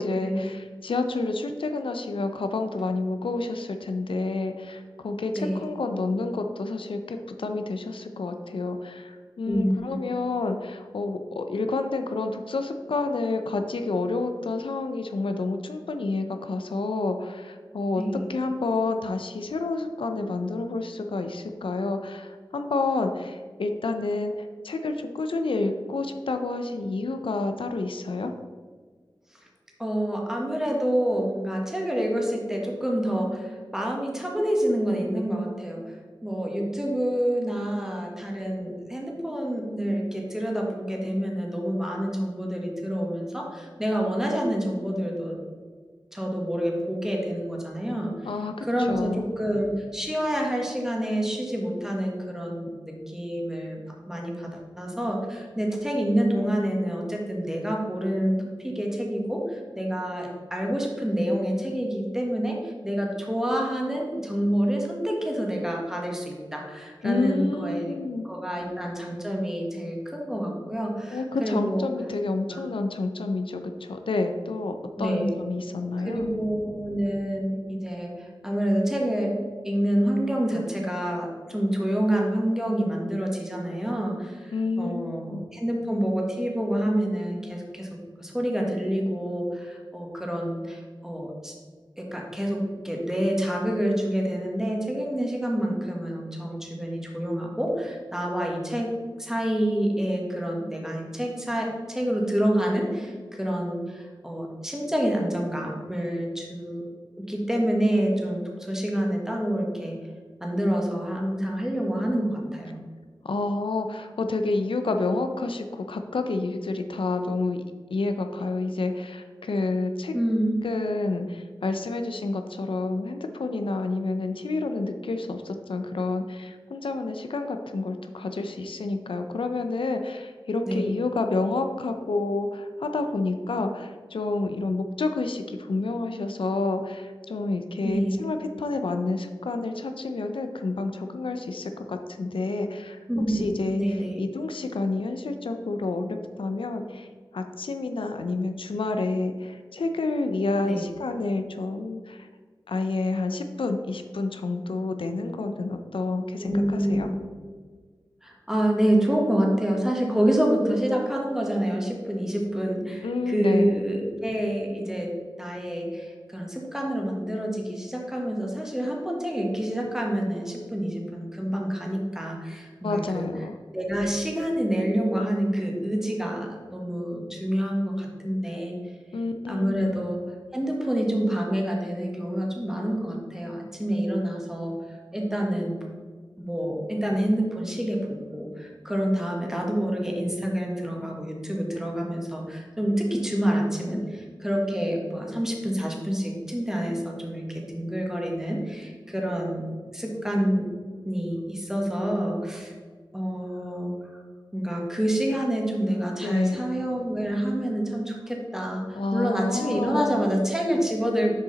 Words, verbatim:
이제 지하철로 출퇴근하시면 가방도 많이 무거우셨을 텐데 거기에 책 한 네. 권 넣는 것도 사실 꽤 부담이 되셨을 것 같아요. 음 음. 그러면 어 어 일관된 그런 독서 습관을 가지기 어려웠던 상황이 정말 너무 충분히 이해가 가서 어 어떻게 네. 한번 다시 새로운 습관을 만들어 볼 수가 있을까요? 한번 일단은 책을 좀 꾸준히 읽고 싶다고 하신 이유가 따로 있어요? 어 아무래도 뭔가 책을 읽었을 때 쪼끔 더 마음이 차분해지는 건 있는 것 같아요. 뭐 유튜브나 다른 핸드폰을 이렇게 들여다보게 되면은 너무 많은 정보들이 들어오면서 내가 원하지 않는 정보들도 저도 모르게 보게 되는 거잖아요. 아 그러면서 그쵸. 쪼끔 쉬어야 할 시간에 쉬지 못하는 그런 느낌을 바 많이 받아서 근데 책 읽는 동안에는 어쨌든 내가 고른 토픽의 책이고 내가 알고 싶은 내용의 책이기 때문에 '내가 좋아하는 정보를 선택해서 내가 받을 수 있다.'라는 거에 음. 거가 일단 장점이 제일 큰 것 같고요. 어 그 그리고 장점이 되게 뭔가 엄청난 장점이죠. 그쵸. 네. 또 어떤 네. 점이 있었나요? 그리고는 이제 아무래도 책을 읽는 환경 자체가 좀 조용한 환경이 만들어지잖아요. 어 음. 핸드폰 보고 티비 보고 하면은 계속, 계속 그 소리가 들리고 어 그런 어 시 그러니까 계속 이렇게 뇌에 자극을 주게 되는데 책 읽는 시간만큼은 엄청 주변이 조용하고 나와 이 책 사이에 그런 내가 책 사 책으로 들어가는 그런 어 심적인 안정감을 주기 때문에 좀 독서 시간을 따로 이렇게 만들어서 항상 하려고 하는 것 같아요. 아. 어 되게 이유가 명확하시고 각각의 이유들이 다 너무 이 이해가 가요. 이제 그 음. 책은 말씀해 주신 것처럼 핸드폰이나 아니면은 티비로는 느낄 수 없었던 그런 혼자만의 시간 같은 걸 또 가질 수 있으니까요. 그러면은 이렇게 네. 이유가 명확하고 하다 보니까 좀 이런 목적 의식이 분명하셔서 좀 이렇게 네. 생활 패턴에 맞는 습관을 찾으면은 금방 적응할 수 있을 것 같은데 혹시 음. 이제 네네. 이동 시간이 현실적으로 어렵다면 아침이나 아니면 주말에 책을 위한 네. 시간을 좀 아예 한 십 분, 이십 분 정도 내는 거는 어떻게 생각하세요? 음. 아 네. 좋을 것 같아요. 사실 거기서부터 시작하는 거잖아요. 십 분, 이십 분. 음 네. 그게 이제 나의 그런 습관으로 만들어지기 시작하면서 사실 한 번 책 읽기 시작하면은 십 분, 이십 분 금방 가니까 뭔가 그 맞아요. 내가 시간을 내려고 하는 그 의지가 너무 중요한 것 같은데 음. 아무래도 핸드폰이 좀 방해가 되는 경우가 좀 많은 것 같아요. 아침에 일어나서 일단은 뭐 일단은 핸드폰 시계 보고 그런 다음에 나도 모르게 인스타그램 들어가고 유튜브 들어가면서 좀 특히 주말 아침은 그렇게 뭐 삼십 분, 사십 분씩 침대 안에서 좀 이렇게 뒹굴거리는 그런 습관이 있어서 어 뭔가 '그 시간에 좀 내가 잘 네. 사용을 하면은 참 좋겠다.' 물론 아침에 아. 일어나자마자 책을 집어들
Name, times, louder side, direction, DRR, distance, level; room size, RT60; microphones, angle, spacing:
voice 1, 0.0-18.0 18.3-28.3 48.2-49.3 67.0-68.3 71.1-76.3 84.5-85.4 113.2-117.6 117.9-120.1 120.6-143.0 143.3-147.1 147.3-152.3 152.7-157.1 163.0-163.8 172.8-173.6 179.1-180.1 206.2-206.6 208.9-210.3, left 3 dB, 90° left, 7 dB, 0.4 m, -29 dB
voice 2, 5.3-5.7 9.4-10.0 18.0-18.3 29.8-45.4 46.1-48.1 48.6-53.8 54.1-71.9 72.4-72.6 75.0-75.4 76.0-87.9 88.2-91.5 92.0-106.8 107.2-110.0 110.4-112.8 120.1-120.6 130.6-130.9 137.8-138.2 143.1-144.2 150.6-150.8 156.4-157.1 158.2-173.3 173.7-178.8 179.5-180.2 180.5-185.8 186.4-199.7 199.9-200.7 201.0-202.7 203.1-204.1 204.5-211.3, equal, 5° right, -1 dB, 1.4 m, -27 dB
6.6 x 4.9 x 4.0 m, 1.5 s
wide cardioid pair, 55°, 9 cm